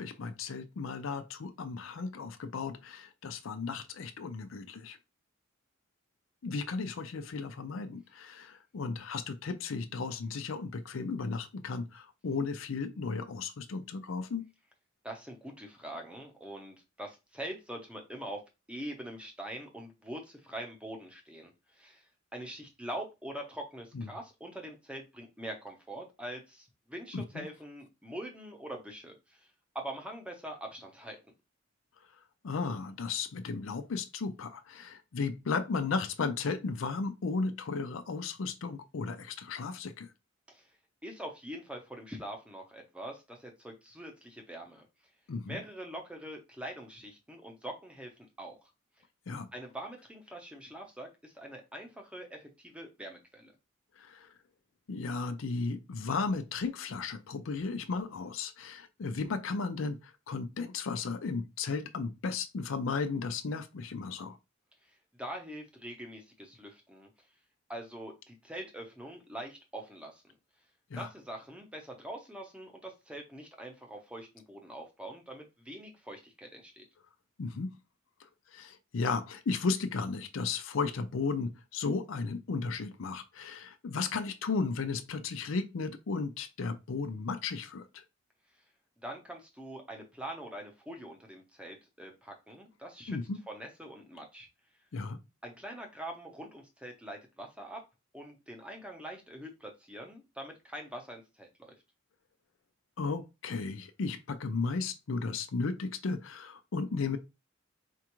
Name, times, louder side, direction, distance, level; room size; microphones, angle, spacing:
voice 1, 0.0-5.0 6.4-14.4 23.9-24.1 27.1-27.5 32.4-40.1 45.3-45.6 49.3-49.5 54.0-54.3 54.9-64.4 70.9-71.1 77.4-77.8 78.2-88.0 93.1-93.4 94.9-95.2 103.0-107.2, left 4 dB, 75° left, 0.5 m, -35 dB
voice 2, 15.0-18.4 18.7-29.5 29.7-31.2 40.5-40.7 41.0-44.9 45.5-48.6 49.5-53.5 64.9-67.1 67.7-70.2 70.9-76.8 89.0-93.2 93.5-94.5 95.4-97.8 98.1-101.8, right 1 dB, 5° right, 0.7 m, -44 dB
4.3 x 2.4 x 3.0 m
head